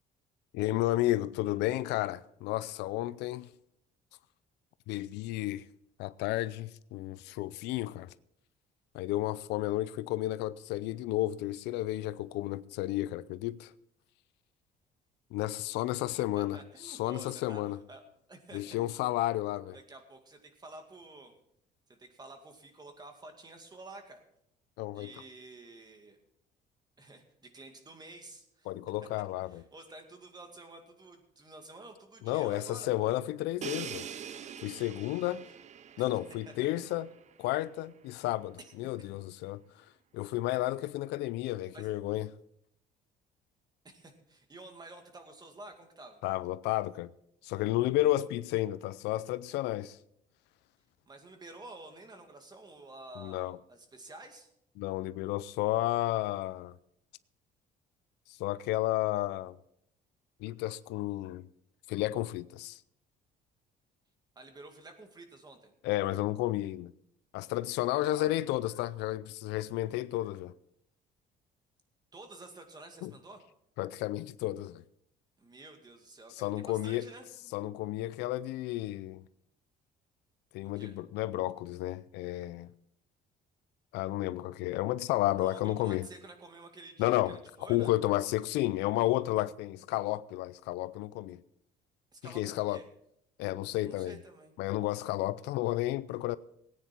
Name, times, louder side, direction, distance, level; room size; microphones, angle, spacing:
voice 1, 0.5-3.5 4.9-5.7 6.0-8.1 8.9-13.7 15.3-17.8 18.5-19.8 24.8-25.1 28.7-29.6 32.2-34.1 34.6-35.4 36.0-37.1 37.4-39.6 40.1-42.3 46.2-47.1 47.4-50.0 53.2-53.6 54.8-56.7 58.4-59.6 60.4-61.5 61.9-62.8 65.8-66.9 67.3-70.5 73.0-73.1 73.8-74.8 76.4-77.1 77.5-79.2 80.5-82.7 83.9-86.1 87.0-91.4 92.3-92.8 93.4-94.2 94.6-96.4, left 16 dB, 90° left, 0.5 m, -32 dB
voice 2, 16.4-17.6 17.9-18.0 18.3-18.6 19.7-21.3 22.0-24.2 24.9-26.2 27.0-28.7 29.5-32.9 36.6-36.7 38.6-38.7 39.0-39.1 41.7-41.9 43.8-46.2 51.1-54.5 64.4-65.7 68.0-68.4 72.1-73.4 75.4-77.5 80.6-81.0 85.4-88.0 92.1-92.9 93.8-94.5, right 2 dB, 25° right, 2.3 m, -50 dB
Crash cymbal, 33.6-37.4, right 8 dB, 45° right, 0.6 m, -44 dB
17.5 x 9.5 x 4.5 m
cardioid pair, 110°, 17 cm